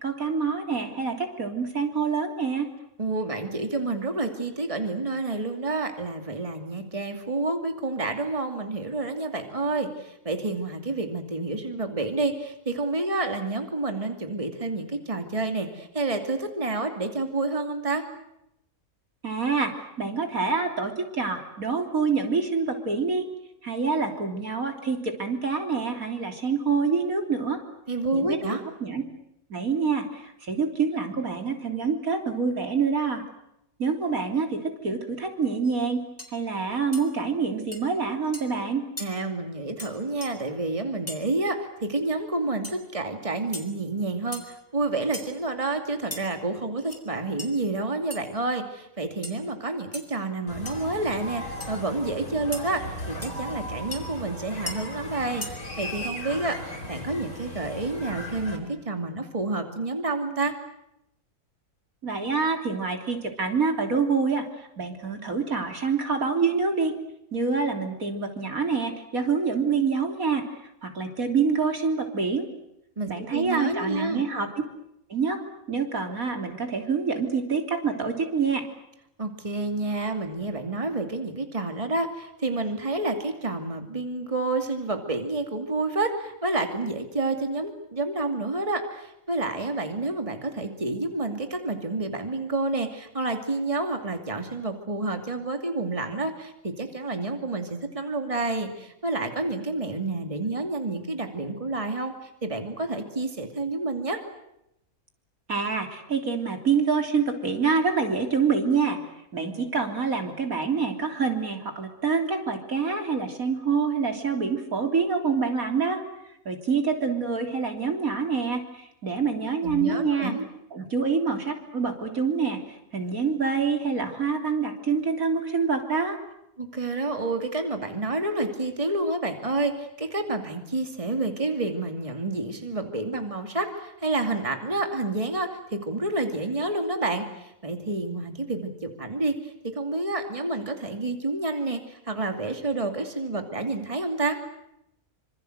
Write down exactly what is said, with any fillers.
Có cá mó nè, hay là các rụng san hô lớn nè. Ồ, bạn chỉ cho mình rất là chi tiết ở những nơi này luôn đó. Là vậy là Nha Trang, Phú Quốc với Côn Đảo đúng không? Mình hiểu rồi đó nha bạn ơi. Vậy thì ngoài cái việc mà tìm hiểu sinh vật biển đi, thì không biết á, là nhóm của mình nên chuẩn bị thêm những cái trò chơi nè, hay là thưa thích nào á, để cho vui hơn không ta? À, bạn có thể á, tổ chức trò đố vui nhận biết sinh vật biển đi, hay á, là cùng nhau á, thi chụp ảnh cá nè, hay là san hô dưới nước nữa. Nghe vui Những quá cái thử vậy. thách nhỏ này nha, sẽ giúp chuyến lặn của bạn á, thêm gắn kết và vui vẻ nữa đó. Nhóm của bạn á, thì thích kiểu thử thách nhẹ nhàng, hay là á, muốn trải nghiệm gì mới lạ hơn vậy bạn? À, mình nghĩ thử nha, tại vì á, mình để ý á, thì cái nhóm của mình thích trải trải nghiệm nhẹ nhàng hơn, vui vẻ là chính thôi đó, chứ thật ra là cũng không có thích mạo hiểm gì đâu á nha bạn ơi. Vậy thì nếu mà có những cái trò nào mà nó mới lạ nè, mà vẫn dễ chơi luôn á, thì chắc chắn là cả nhóm của mình sẽ hào hứng lắm đây. Vậy thì không biết á, bạn có những cái gợi ý nào thêm những cái trò mà nó phù hợp cho nhóm đông không ta? Vậy á, thì ngoài thi chụp ảnh á, và đố vui á, bạn thử thử trò săn kho báu dưới nước đi. Như á, là mình tìm vật nhỏ nè, do hướng dẫn viên giấu nha. Hoặc là chơi bingo sinh vật biển. Mình sẽ Bạn ghi thấy nhớ á, trò nào nghe nha. hợp với bạn nhất? Nếu cần á, mình có thể hướng dẫn chi tiết cách mà tổ chức nha. OK nha, mình nghe bạn nói về cái những cái trò đó đó, thì mình thấy là cái trò mà bingo sinh vật biển nghe cũng vui phết, với lại cũng dễ chơi cho nhóm nhóm đông nữa hết á. Với lại á bạn, nếu mà bạn có thể chỉ giúp mình cái cách mà chuẩn bị bảng bingo nè, hoặc là chia nhóm hoặc là chọn sinh vật phù hợp cho với cái vùng lặn đó, thì chắc chắn là nhóm của mình sẽ thích lắm luôn đây. Với lại có những cái mẹo nào để nhớ nhanh những cái đặc điểm của loài không? Thì bạn cũng có thể chia sẻ thêm giúp mình nhé. À, cái game mà bingo sinh vật biển á, rất là dễ chuẩn bị nha. Bạn chỉ cần á, làm một cái bảng nè, có hình nè, hoặc là tên các loài cá, hay là san hô, hay là sao biển phổ biến ở vùng bạn lặn đó. Rồi chia cho từng người hay là nhóm nhỏ nè, để mà nhớ Mình nhanh đó nhớ nha. rồi. Bạn chú ý màu sắc nổi bật của chúng nè, hình dáng vây hay là hoa văn đặc trưng trên thân của sinh vật đó. OK đó, ôi, cái cách mà bạn nói rất là chi tiết luôn á bạn ơi. Cái cách mà bạn chia sẻ về cái việc mà nhận diện sinh vật biển bằng màu sắc hay là hình ảnh á, hình dáng á, thì cũng rất là dễ nhớ luôn đó bạn. Vậy thì ngoài cái việc mình chụp ảnh đi, thì không biết á, nhóm mình có thể ghi chú nhanh nè, hoặc là vẽ sơ đồ các sinh vật đã nhìn thấy không ta?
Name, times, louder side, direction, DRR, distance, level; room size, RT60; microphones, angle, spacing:
voice 1, 0.0-2.7 19.2-23.3 23.6-27.6 28.1-29.0 29.5-33.2 33.8-36.0 36.3-38.8 62.0-64.4 64.8-66.9 67.3-70.4 70.8-72.4 73.1-74.5 75.1-75.4 75.7-78.7 105.5-109.0 109.3-116.0 116.5-120.3 120.7-122.6 122.9-126.2, right 5 dB, 70° right, 4 dB, 3.8 m, -26 dB
voice 2, 3.0-18.0 27.9-28.6 39.0-60.5 73.0-74.2 79.2-104.2 119.6-120.4 126.6-144.4, right 2 dB, 20° right, 5 dB, 2.7 m, -29 dB
sound 1, 35.6-35.8 36.2-36.4 36.9-37.1 37.7-37.8 38.3-38.5 39.0-39.1 39.8-39.9 40.2-40.3 41.1-41.2 42.6-42.8 43.5-43.7 44.3-44.5 45.1-45.4 46.1-46.2 46.8-47.0 47.4-47.5 48.1-48.2 49.2-49.4 49.9-50.0 50.6-50.8 51.6-51.7 52.5-52.6 53.2-53.3 53.9-54.0 54.7-54.8 55.4-55.5, left 1 dB, 10° left, 4.4 m, -37 dB
sound 2, 50.5-58.6, left 1 dB, 90° left, 6.4 m, -37 dB
26.5 x 26.0 x 8.0 m, 0.82 s
omnidirectional pair, 1.5 m